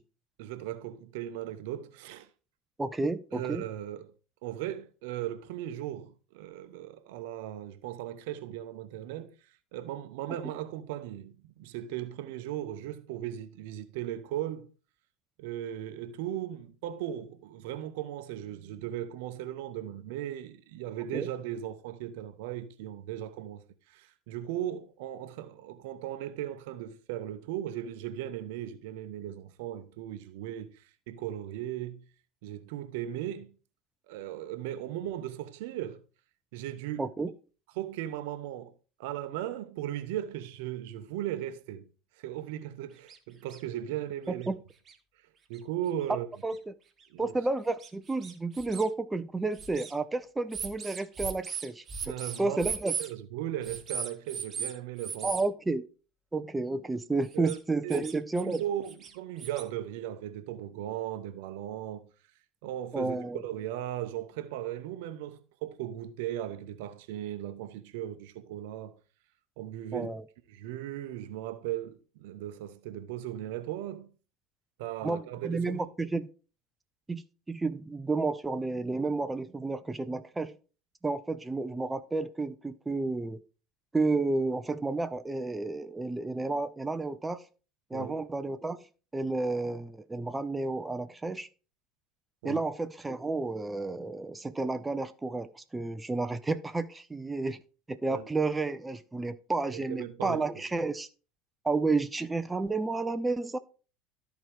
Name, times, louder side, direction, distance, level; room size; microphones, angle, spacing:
voice 1, 0.4-2.3 3.3-4.1 4.4-9.3 9.7-14.7 15.4-23.6 23.9-32.0 32.4-33.5 34.1-36.0 36.5-37.1 37.8-38.7 39.0-41.9 42.2-44.5 45.5-46.3 47.1-47.3 52.1-52.6 53.0-55.3 57.3-58.1 58.4-62.1 62.6-69.0 69.6-70.1 70.5-74.1 74.8-75.8 87.9-88.2 92.4-92.6 98.1-98.3 99.7-100.4, right 12 dB, 60° right, 0.7 m, -37 dB
voice 2, 2.8-3.6 21.1-21.3 37.0-37.3 44.3-44.6 46.1-46.2 46.4-46.6 47.2-52.9 55.2-55.8 56.3-58.6 62.9-63.4 69.9-70.2 75.0-76.3 77.1-80.5 81.0-83.4 83.9-87.4 87.9-88.8 89.1-91.5 92.4-97.6 97.9-101.1 101.6-103.6, right 3 dB, 15° right, 0.5 m, -31 dB
sound 1, 43.1-43.2 43.5-43.6 44.4-44.5 44.9-45.0 45.5-45.6 46.5-46.6 47.0-47.1 47.8-48.9 49.5-49.9 50.5-53.1 53.6-54.7 55.0-55.4 57.3-57.6 57.9-58.6 58.9-59.6, right 6 dB, 35° right, 1.2 m, -37 dB
13.5 x 4.6 x 3.5 m
figure-of-eight pair, 70°, 0 cm